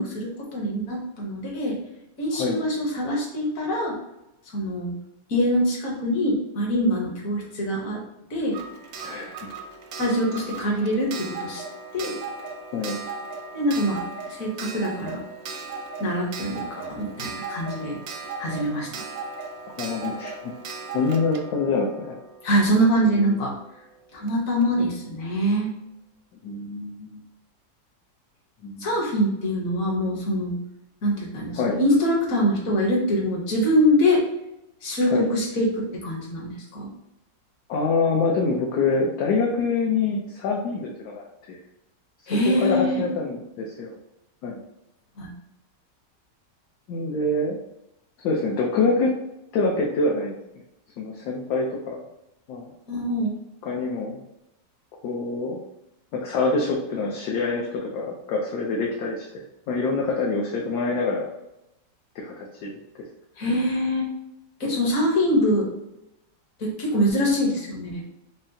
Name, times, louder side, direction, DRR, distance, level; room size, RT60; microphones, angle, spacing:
voice 1, 0.0-1.8 2.2-3.9 4.5-4.9 5.3-8.0 8.3-8.6 10.0-11.6 11.9-12.1 13.5-14.0 14.3-15.2 16.0-17.9 18.4-19.0 22.4-23.5 24.1-25.7 28.8-30.5 31.0-34.2 34.8-36.9 42.3-43.0 45.2-45.3 52.9-53.4 63.4-64.0 64.6-65.7 66.6-68.0, equal, 55° left, -2 dB, 1.3 m, -24 dB
Clock, 8.5-23.1 24.3-24.4 24.6-24.7, right 4 dB, 70° right, 0.9 m, -37 dB
voice 2, 9.0-9.5 12.7-13.0 19.8-20.5 20.9-22.2 23.0-23.5 26.4-27.2 28.6-28.9 31.6-31.8 35.1-35.3 37.7-41.6 42.6-44.0 44.4-44.6 46.9-47.6 48.2-49.1 49.5-50.3 51.0-52.0 52.5-52.7 53.6-54.2 55.0-55.6 56.1-61.3 62.2-62.8, left 3 dB, 70° left, -1 dB, 1.1 m, -25 dB
5.5 x 2.1 x 2.6 m, 0.88 s
omnidirectional pair, 1.9 m